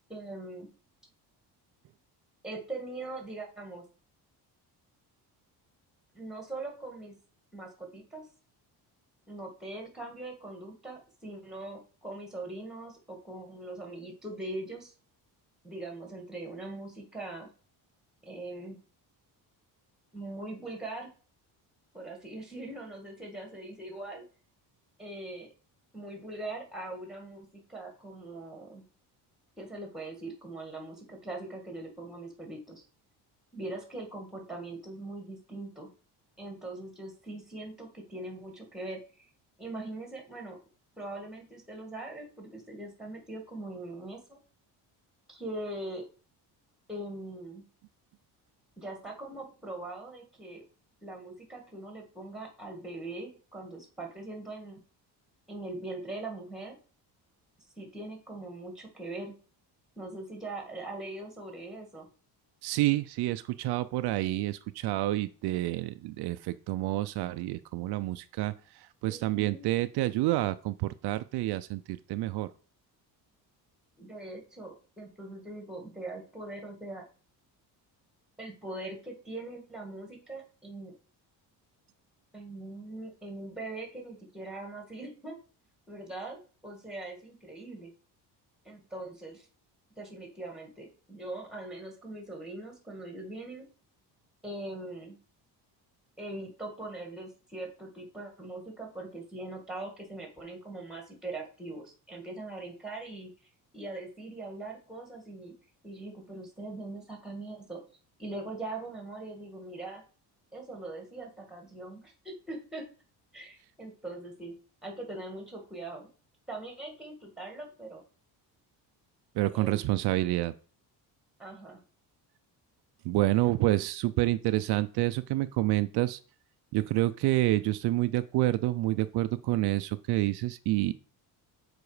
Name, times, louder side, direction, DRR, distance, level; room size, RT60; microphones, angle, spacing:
voice 1, 0.1-0.7 2.4-3.8 6.1-7.1 7.5-8.3 9.3-14.9 15.6-17.5 18.2-18.8 20.1-21.1 21.9-24.2 25.0-25.5 25.9-28.8 29.6-32.8 33.5-35.9 36.4-39.3 39.6-40.6 41.0-44.4 45.3-46.1 46.9-47.6 48.8-50.6 51.0-54.8 55.5-56.8 57.8-59.3 59.9-62.1 69.0-69.7 74.0-77.0 78.4-80.9 82.3-85.4 85.9-87.9 88.6-89.5 90.0-93.7 94.4-95.2 96.2-103.3 103.7-105.5 105.8-107.8 108.2-110.0 110.5-112.9 113.3-114.5 114.8-116.1 116.5-118.0 119.5-119.9 121.4-121.8 123.4-123.5, right 2 dB, ahead, 2 dB, 1.7 m, -41 dB
voice 2, 62.6-68.5 69.0-72.5 119.4-120.5 123.0-126.2 126.7-130.9, right 17 dB, 75° right, 12 dB, 0.5 m, -28 dB
7.0 x 4.1 x 4.9 m, 0.39 s
cardioid pair, 170°, 39 cm